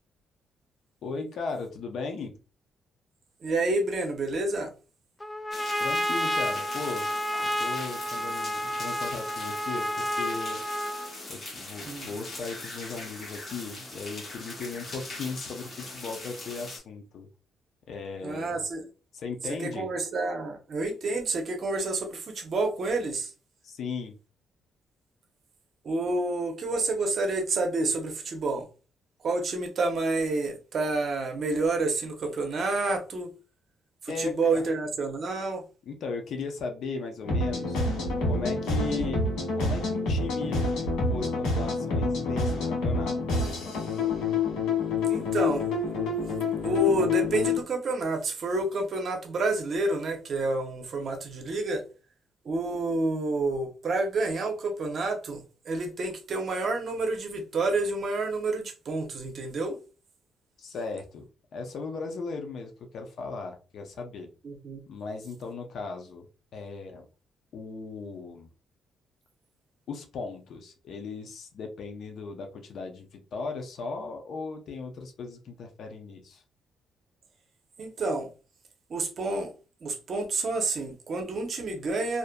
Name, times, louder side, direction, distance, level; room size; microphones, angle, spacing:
voice 1, 1.0-2.4 5.8-7.1 7.4-9.9 10.2-10.6 11.3-17.3 17.9-18.6 19.1-19.9 23.6-24.1 34.1-34.7 35.9-37.8 38.2-39.2 39.6-43.8 60.6-64.3 64.9-66.3 66.5-67.0 67.5-68.5 69.9-76.4, left 4 dB, 65° left, 0.6 m, -37 dB
voice 2, 3.4-4.7 11.8-12.1 18.2-18.8 19.6-23.3 25.8-28.7 29.2-33.3 34.2-35.6 38.9-39.1 45.1-45.6 46.6-51.8 52.4-59.8 64.4-64.8 77.8-78.3 78.9-79.5 79.8-82.2, right 2 dB, 55° right, 0.7 m, -29 dB
Trumpet, 5.2-11.2, equal, 10° left, 0.3 m, -30 dB
sound 1, 5.5-16.8, left 2 dB, 35° left, 1.1 m, -41 dB
sound 2, 37.2-47.6, left 3 dB, 90° left, 1.3 m, -27 dB
2.6 x 2.4 x 2.2 m
cardioid pair, 90°, 0 cm